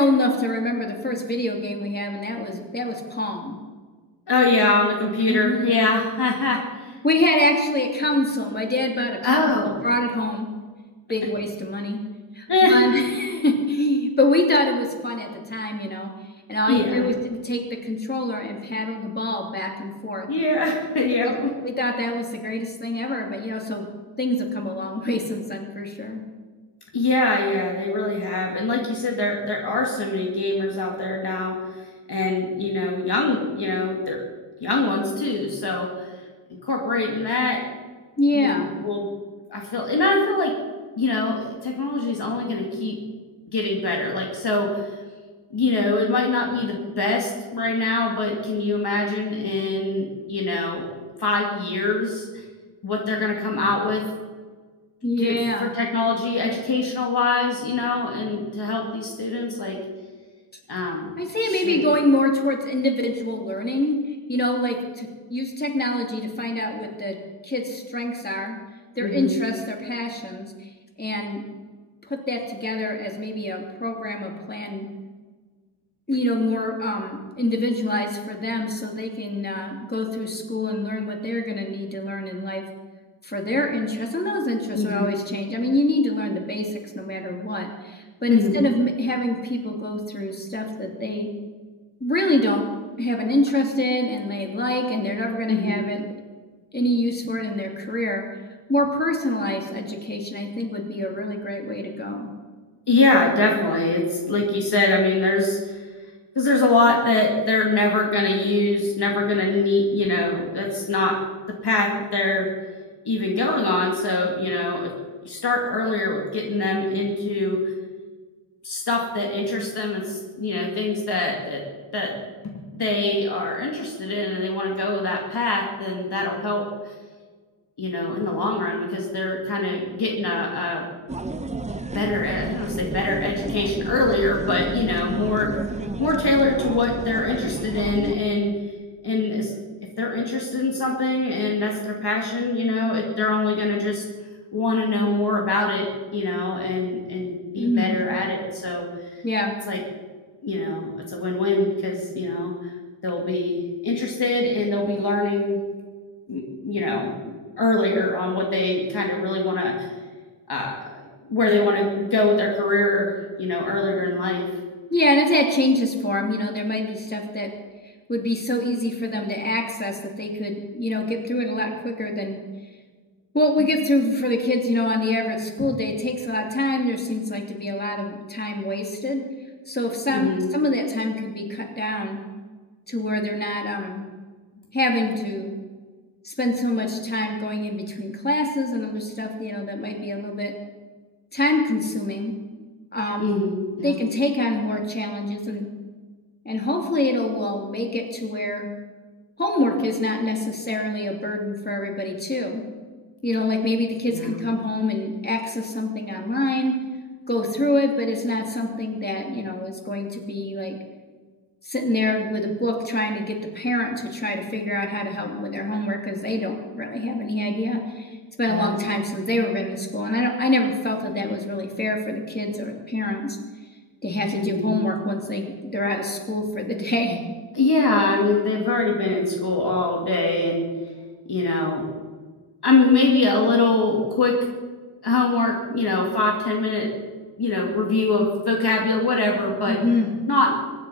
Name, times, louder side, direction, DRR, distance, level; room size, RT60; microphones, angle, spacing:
voice 1, 0.0-3.6 5.2-5.6 7.0-10.5 11.1-12.0 12.3-16.1 16.5-20.3 21.2-21.4 21.6-23.9 24.2-26.2 38.2-38.7 55.0-55.7 61.2-64.0 64.3-67.2 67.4-68.6 68.9-70.7 71.0-71.4 72.0-74.9 76.1-82.6 83.2-91.3 92.0-92.7 93.0-96.0 96.7-98.2 98.7-102.3 147.6-148.0 149.2-149.5 164.9-167.5 168.1-172.4 173.3-179.2 179.7-182.2 182.9-184.1 184.7-185.5 186.2-190.5 191.3-192.3 192.9-193.3 193.8-195.7 196.4-198.7 199.4-202.6 203.2-206.7 207.3-210.8 211.6-223.4 224.0-227.2 239.7-240.1, left 1 dB, 20° left, 2 dB, 2.8 m, -25 dB
voice 2, 4.3-7.0 9.2-9.8 12.5-12.8 16.7-17.1 20.3-21.5 26.9-31.8 32.1-34.2 34.6-36.1 36.5-37.6 38.3-39.0 39.5-40.5 41.0-43.0 43.5-45.0 45.5-50.9 51.2-52.4 52.8-54.0 55.2-59.8 60.7-61.1 61.5-61.9 69.0-69.4 84.7-85.2 88.3-88.6 94.5-94.6 95.5-95.8 102.9-105.9 106.4-111.2 111.6-112.5 113.0-114.9 115.2-117.7 118.6-121.6 121.9-122.2 122.7-126.6 127.8-130.9 131.9-135.6 136.0-138.5 139.0-139.5 140.0-144.0 144.5-148.9 149.7-149.8 150.4-152.7 153.0-155.6 156.3-157.2 157.6-159.9 160.5-164.5 180.1-180.5 193.2-194.0 204.1-204.3 218.5-218.7 224.3-224.7 227.5-230.7 231.3-231.9 232.6-234.3 235.0-236.9 237.4-239.8 240.3-240.6, left 3 dB, 55° left, 0 dB, 2.4 m, -23 dB
sound 1, 131.1-138.1, right 2 dB, 15° right, 0.7 m, -31 dB
24.0 x 10.5 x 5.6 m, 1.4 s
wide cardioid pair, 165°, 47 cm